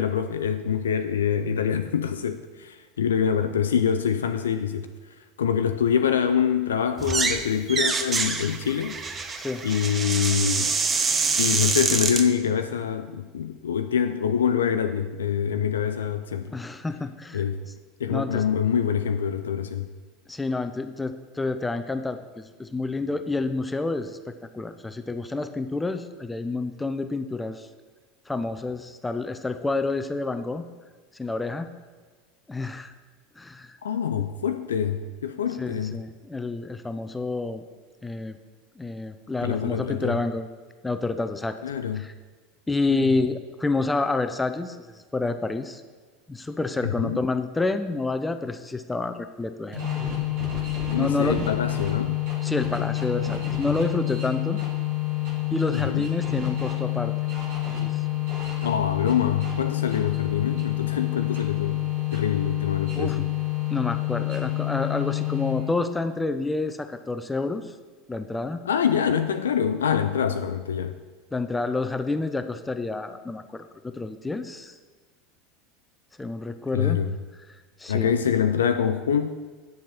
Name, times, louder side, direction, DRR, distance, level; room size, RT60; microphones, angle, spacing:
voice 1, 0.0-4.9 5.4-9.0 9.6-10.7 11.4-16.5 17.3-17.6 18.0-19.9 33.8-36.0 39.4-40.2 41.6-42.0 42.9-43.1 47.0-47.2 50.9-52.2 55.9-56.0 58.6-61.8 62.1-63.2 68.7-70.9 76.7-77.1 77.9-79.3, left 8 dB, 70° left, 8 dB, 0.4 m, -25 dB
sound 1, 7.0-7.4 7.7-12.3, right 4 dB, 25° right, 0.9 m, -25 dB
voice 2, 9.4-9.7 16.5-17.7 18.1-18.4 20.3-27.7 28.3-30.7 31.1-31.7 32.5-32.9 33.4-33.8 34.2-34.3 35.6-37.6 38.0-38.4 38.8-40.5 40.8-41.6 41.9-42.1 42.7-45.8 46.3-49.8 51.0-51.5 52.4-54.6 55.5-57.1 57.8-58.1 62.9-63.3 63.7-67.8 68.1-68.6 71.3-74.8 76.2-77.0 77.4-78.2, left 3 dB, 10° left, 10 dB, 0.5 m, -29 dB
sound 2, 49.7-65.9, left 13 dB, 55° right, 3.0 m, -28 dB
9.3 x 7.3 x 4.2 m, 1.4 s
figure-of-eight pair, 75°, 0 cm